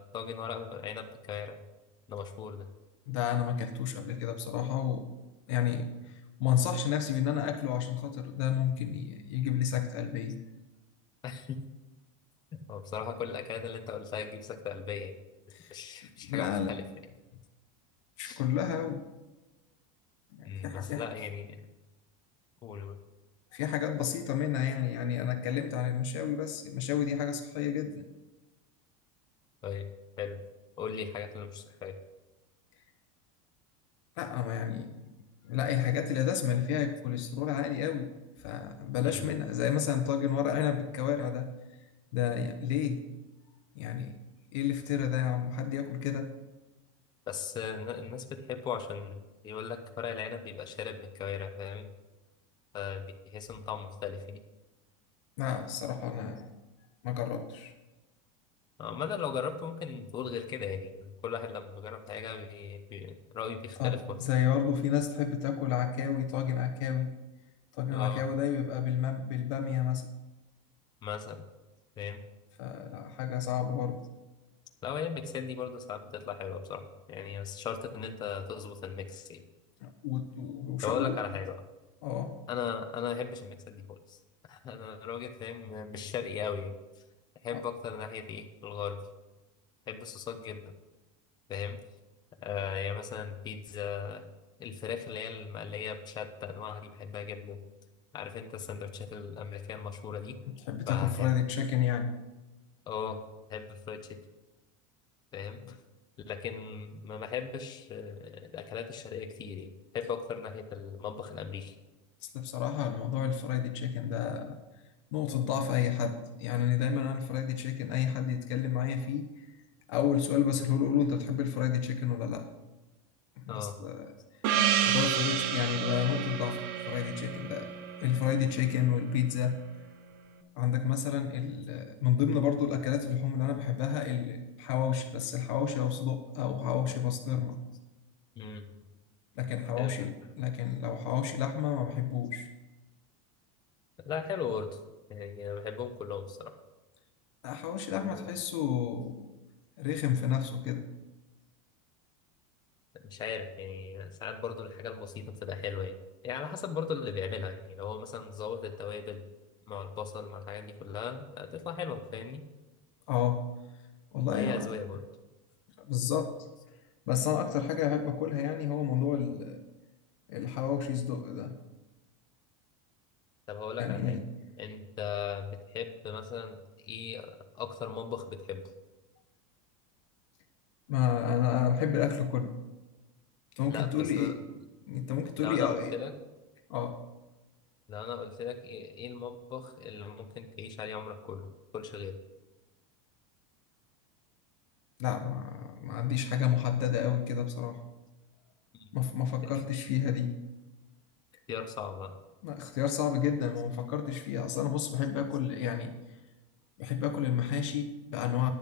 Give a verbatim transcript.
طاجن ورق عنب بالكوارع، ده مشهور ده. ده انا ما اكلتوش قبل كده بصراحة، و يعني ما انصحش نفسي بان انا اكله عشان خاطر ده ممكن ي- يجيب لي سكتة قلبية. هو بصراحة كل الأكلات اللي أنت قلتها تجيب سكتة قلبية، مش مش حاجة لا مختلفة لا، يعني. مش كلها و- يعني في أمم، ح- بس في لا يعني. قول قول. في حاجات بسيطة منها، يعني يعني انا اتكلمت عن المشاوي، بس المشاوي دي حاجة صحية جدا. طيب حلو، قول لي الحاجات اللي مش صحية. لا ما يعني، لا الحاجات اللي دسمة اللي فيها كوليسترول عالي قوي فبلاش أمم. منها، زي مثلا طاجن ورق عنب بالكوارع ده. ده يعني ليه؟ يعني ايه الافتراء ده يا عم، حد ياكل كده؟ بس الن- الناس بتحبه عشان يقول لك ورق العنب بيبقى شارب من الكوارع، فاهم؟ فبيحس إن طعمه مختلف يعني. لا الصراحة انا ما جربتش. عامة لو جربت ممكن تقول غير كده يعني، كل واحد لما بيجرب حاجة بي... بي... رأيه بيختلف اه برضه. زي برضه في ناس تحب تاكل عكاوي، طاجن عكاوي. طاجن العكاوي اه، ده بيبقى بالمب... بالبامية مثلا. مثلا، فاهم. فحاجة صعبة برضه. لا هي الميكسات دي برضه ساعات بتطلع حلوة بصراحة يعني، بس شرط إن أنت تظبط الميكس يعني. و... و... وش... طب أقول لك على حاجة بقى. اه. أنا أنا ما بحبش الميكسات دي خالص. أنا راجل فاهم مش شرقي أوي، بحب اه أكتر ناحية إيه الغربي. بحب الصوصات جدا، فاهم. آه يعني مثلا بيتزا، الفراخ اللي هي المقلية بشتى أنواعها دي بحبها جدا. عارف أنت السندوتشات الأمريكية المشهورة دي؟ بتحب تاكل فرايدي بحب. تشيكن يعني؟ اه بحب الفرايد تشيكن، فاهم. لكن ما بحبش آه، الأكلات الشرقية كتير يعني، بحب أكتر ناحية المطبخ الأمريكي. بس بصراحة الموضوع الفرايدي تشيكن ده نقطة ضعف أي حد، يعني أنا دايما أنا الفرايدي تشيكن أي حد يتكلم معايا فيه أول سؤال بسأله له، له أنت بتحب الفرايدي تشيكن ولا لأ؟ أصل اه. موضوع الفرايدي تش- يعني ده نقطة ضعف الفرايدي تشيكن ده. الفرايدي تشيكن والبيتزا. عندك مثلا ال- من ضمن برضو الأكلات اللحوم اللي أنا بحبها الحواوشي، بس الحواوشي أو صدق أو حواوشي بسطرمة. امم. لكن حلو. حواوشي لكن لو حواوشي لحمة ما بحبوش. لا حلو برضه يعني، أنا بحبهم كلهم الصراحة. لا، حواوشي لحمة تحسه رخم في نفسه كده. مش عارف يعني، ساعات برضه الحاجة البسيطة بتبقى حلوة يعني، يعني على حسب برضه اللي بيعملها يعني، لو هو مثلا ظابط التوابل مع البصل مع الحاجات دي كلها هتطلع حلوة، فاهمني. اه والله هي أذواق أنا- برضه. بالظبط. بس أنا أكتر حاجة بحب أكلها يعني هو موضوع ال- الحواوشي صدق ده. طب هقول لك على حاجة. يعني أنت بتحب مثلا إيه أكتر مطبخ بتحبه؟ ما أنا أنا بحب الأكل كله. أنت ممكن لا تقول لي بس إيه؟ أنا، أنت ممكن تقول لو لي أنا أه قلت إيه؟ لك أه. لو أنا قلت لك إيه, إيه المطبخ اللي ممكن تعيش عليه عمرك كله ما تاكلش غيره؟ لا ما, ما عنديش حاجة محددة أوي كده بصراحة. ما, ف- ما فكرتش فيها دي. اختيار صعب بقى. لا اختيار صعب جدا وما فكرتش فيها أصلا. أنا بص بحب آكل يعني، بحب آكل المحاشي بأنواع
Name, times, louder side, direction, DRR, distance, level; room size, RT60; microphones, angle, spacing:
voice 1, 0.0-1.6 2.1-2.7 11.2-11.6 12.7-15.1 15.7-16.8 18.2-18.4 20.4-21.6 22.6-23.0 29.6-29.9 30.2-30.4 30.8-31.9 39.0-39.2 47.3-51.9 52.7-54.4 58.8-64.2 67.9-68.2 71.0-71.4 72.0-72.2 74.8-76.8 77.1-79.4 80.8-81.6 82.5-84.2 84.5-86.7 87.4-89.0 89.9-90.7 91.5-91.8 92.4-94.2 94.6-97.6 98.1-100.4 100.9-101.4 102.9-103.2 103.5-104.2 105.3-105.8 106.3-111.7 123.5-123.7 138.4-138.7 139.8-140.1 144.0-144.8 145.1-146.5 147.9-148.3 153.0-155.9 156.2-159.2 159.7-162.4 164.3-165.0 173.5-174.2 174.6-176.6 176.8-178.6 183.7-184.3 185.4-186.1 187.9-191.5 191.7-192.1 198.7-198.9 199.4-199.5 201.5-202.2, left 7 dB, 25° left, 6 dB, 0.9 m, -38 dB
voice 2, 3.1-5.1 5.5-10.4 15.5-15.8 16.3-16.7 18.2-19.1 20.3-21.1 23.5-28.0 34.2-35.0 35.4-38.1 38.4-41.5 42.1-43.0 43.7-44.2 44.5-46.3 55.4-56.5 57.0-57.7 63.8-67.1 67.7-70.1 72.6-74.0 79.8-81.2 82.0-82.3 87.5-87.6 100.7-102.1 112.2-114.6 115.1-119.5 119.9-122.5 123.4-124.1 124.8-127.7 128.0-129.6 130.6-137.6 139.4-142.5 147.4-149.3 149.8-150.9 163.1-163.4 164.1-164.7 165.8-166.3 167.1-169.6 170.3-171.6 173.8-174.2 180.9-182.5 183.6-184.4 184.9-185.9 186.7-187.0 195.0-197.8 198.9-200.4 202.4-206.0 206.8-208.5, left 9 dB, 70° left, 6 dB, 1.0 m, -30 dB
Gong, 124.4-129.2, right 10 dB, 55° right, 0.9 m, -31 dB
10.5 x 7.2 x 6.0 m, 1.1 s
supercardioid pair, 155°, 16 cm